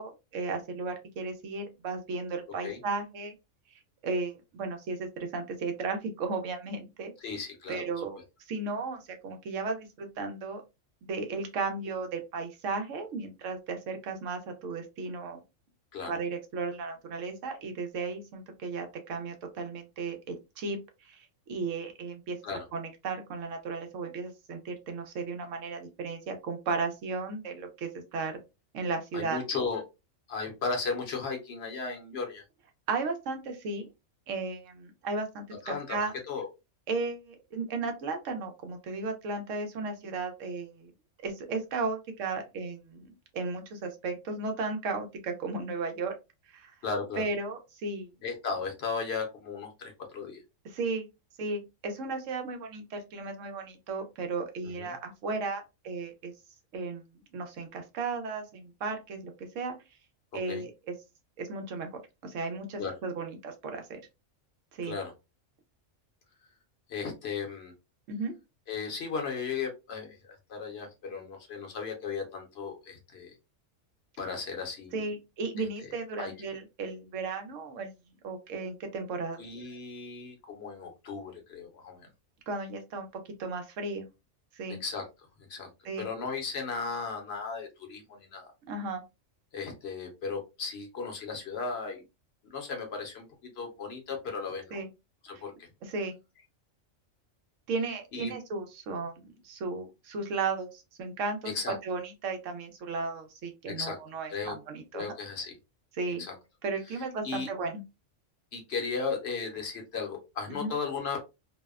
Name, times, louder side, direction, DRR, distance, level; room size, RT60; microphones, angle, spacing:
voice 1, 0.0-3.3 4.0-7.1 7.7-8.2 8.5-10.6 11.1-15.4 16.1-20.8 21.0-21.2 21.5-22.4 22.7-28.4 28.7-29.4 32.9-33.9 34.3-36.1 36.9-40.9 41.2-46.2 46.5-46.7 47.2-48.1 50.6-51.1 51.4-56.3 56.7-57.0 57.3-59.8 60.3-60.7 61.4-64.0 64.7-65.0 68.1-68.3 74.9-77.9 78.2-79.4 82.5-83.1 83.4-84.1 84.5-84.8 85.8-86.1 88.7-89.0 94.7-94.9 95.8-96.2 97.7-101.5 101.8-105.1 105.9-106.2 106.6-107.8 110.6-110.7, right 3 dB, 75° right, 5 dB, 1.0 m, -35 dB
voice 2, 7.2-8.0 15.9-16.1 22.4-22.7 29.1-29.8 30.3-32.4 35.5-36.0 36.3-36.5 46.8-47.3 48.2-50.4 54.6-54.9 60.5-60.7 62.8-62.9 64.8-65.1 66.9-67.7 68.7-73.3 74.2-75.1 75.6-75.9 76.2-76.3 79.4-82.1 84.8-85.1 85.5-85.7 86.0-88.5 89.5-92.0 92.5-93.3 93.6-94.8 95.2-95.7 98.1-98.4 101.5-101.8 103.7-104.0 104.3-104.6 104.9-105.6 106.2-106.3 107.2-107.5 108.5-111.2, left 5 dB, 60° left, 3 dB, 0.8 m, -36 dB
2.6 x 2.0 x 2.3 m, 0.25 s
omnidirectional pair, 1.3 m